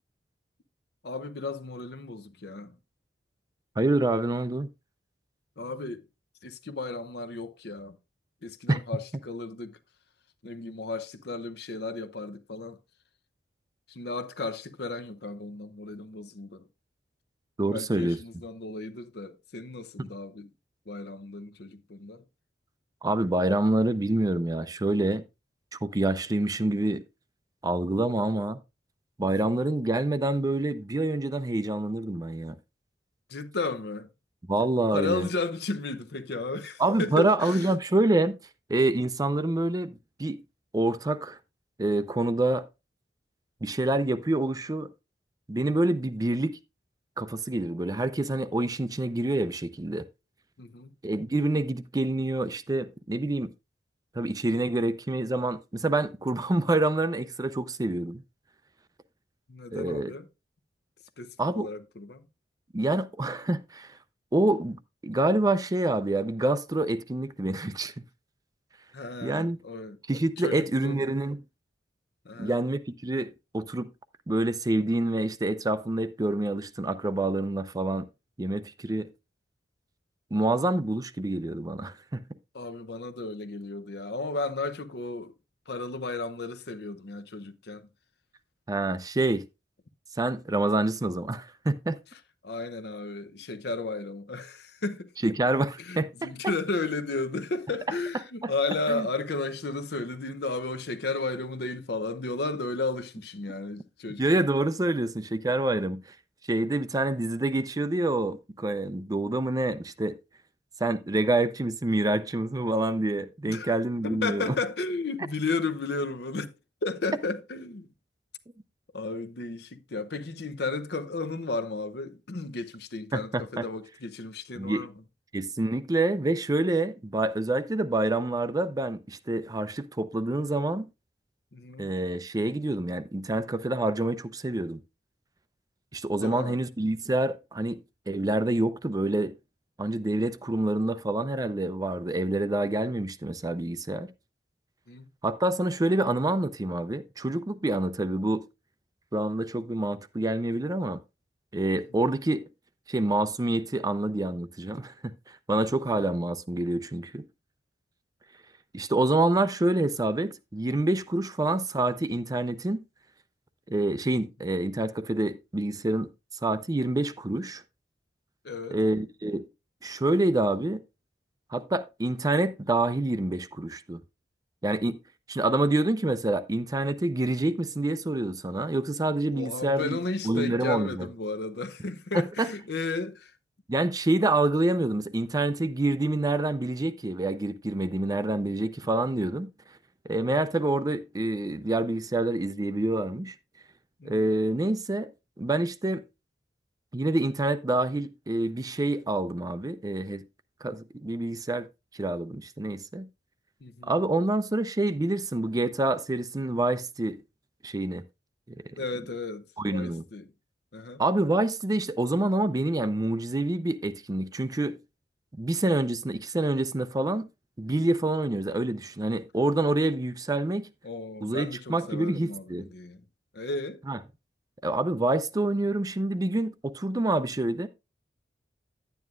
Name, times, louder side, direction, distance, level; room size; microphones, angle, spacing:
voice 1, 1.0-2.8 5.6-6.0 6.4-8.0 8.4-9.8 10.4-12.8 13.9-16.7 17.7-20.5 20.9-22.2 29.4-29.6 33.3-34.1 34.9-37.7 50.6-50.9 59.5-60.3 61.2-62.3 68.9-70.0 70.4-71.0 72.2-72.5 82.5-85.3 85.7-87.9 92.4-95.1 95.8-104.2 113.5-113.7 114.0-116.5 116.8-117.9 118.9-124.9 131.5-131.9 136.2-136.6 144.9-145.1 168.4-168.8 179.3-183.3 194.0-194.3 203.6-203.9 208.8-210.3 210.7-211.0 220.8-223.0 223.3-223.8, left 3 dB, 65° left, 0.7 m, -34 dB
voice 2, 3.8-4.7 8.7-8.8 17.6-18.2 20.0-20.1 23.0-25.2 25.8-27.0 27.6-28.6 29.2-32.6 34.5-35.3 36.8-38.4 38.7-40.4 40.7-41.4 41.8-42.7 43.6-44.9 45.5-46.6 47.2-50.0 51.0-53.5 54.1-58.2 59.7-60.1 61.4-61.7 62.7-64.0 64.3-64.8 65.0-67.9 69.2-69.6 70.1-71.4 72.4-73.9 74.3-78.1 78.4-79.1 80.3-82.2 88.7-89.4 90.2-92.0 95.2-96.3 98.4-98.5 98.9-99.1 104.2-106.0 106.5-110.2 110.8-114.4 123.1-123.6 124.6-124.9 125.3-130.9 131.8-134.8 135.9-137.8 138.1-139.4 139.8-144.1 145.2-148.5 149.1-151.0 151.5-152.5 152.9-157.3 158.7-162.8 163.7-166.1 166.4-167.6 168.7-169.5 169.8-170.8 171.5-174.0 174.6-175.0 175.3-180.0 180.2-181.1 182.1-182.5 183.7-189.5 190.0-193.3 194.0-195.1 195.4-196.0 196.9-200.2 200.6-201.7 201.9-203.1 203.8-207.2 207.6-208.0 209.6-210.0 211.0-214.8 215.4-217.3 217.6-220.7 221.2-222.6 223.9-224.0 224.6-227.7, right 2 dB, 20° right, 0.5 m, -27 dB
10.5 x 9.2 x 2.4 m
head